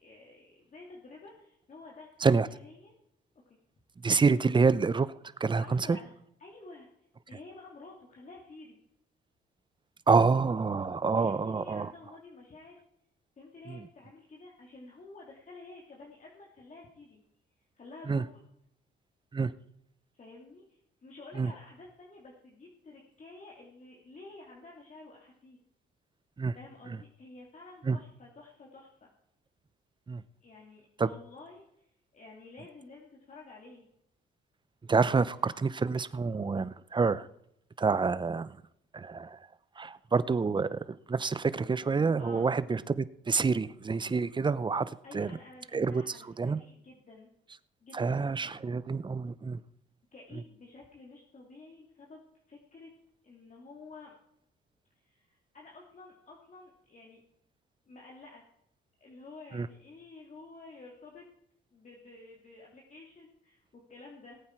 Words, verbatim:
آه، زي تجربه ان هو ده ثانية واحدة، حاليا. اوكي. دي سيري دي اللي هي الروبوت جالها كانسر؟ ايوه ايوه، اوكي. اللي هي بقى مراته خلاها سيري. اه اه اه هي اه اصلا ماضي المشاعر. فهمت ليه هي مم. بتتعامل كده؟ عشان هو دخلها هي كبني ادمه، خلاها سيري، خلاها مم. روبوت. مم. فاهمني؟ مش هقولك مم. على احداث تانية، بس دي التركايه اللي ليه هي عندها مشاعر واحاسيس. مم. فاهم مم. قصدي؟ هي فعلا مم. تحفه تحفه تحفه. مم. يعني طب والله، يعني لازم لازم تتفرج عليه. انت عارفة فكرتني بفيلم اسمه هير بتاع آه، برضو آه، نفس الفكرة كده شوية. هو اه واحد بيرتبط بسيري زي سيري كده، هو حاطط ايوه، انا انا سمعت ايربودز في عنه، ده ودانه. كئيب جدا جدا. فشخ يا دين أمي. مم. مم. كئيب بشكل مش طبيعي بسبب فكرة ان هو، انا اصلا اصلا يعني مقلقة. اللي هو مم. يعني ايه هو يرتبط ب ب بابليكيشن والكلام ده.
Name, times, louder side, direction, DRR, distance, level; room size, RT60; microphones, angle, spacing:
voice 1, 0.0-2.9 5.5-6.1 6.4-6.9 7.3-8.8 11.1-12.7 13.4-17.2 17.8-18.4 20.1-25.6 26.5-29.1 30.4-33.9 42.2-42.5 45.0-47.3 47.8-48.2 50.1-52.2 52.5-52.9 53.2-54.1 54.9-57.2 57.9-58.4 59.0-61.2 61.7-64.4, left 3 dB, 40° left, -2 dB, 2.5 m, -51 dB
voice 2, 4.0-5.1 5.4-6.0 10.1-11.9 13.7-13.8 18.1-18.2 19.3-19.5 21.4-21.5 26.4-26.5 27.9-28.0 30.1-30.2 31.0-31.1 34.9-37.3 37.8-38.5 38.9-39.4 39.8-45.3 45.7-46.0 46.4-46.6 47.9-49.6 59.5-59.7, right 4 dB, 25° right, 16 dB, 0.7 m, -27 dB
18.5 x 8.8 x 4.5 m, 0.77 s
cardioid pair, 90°, 20 cm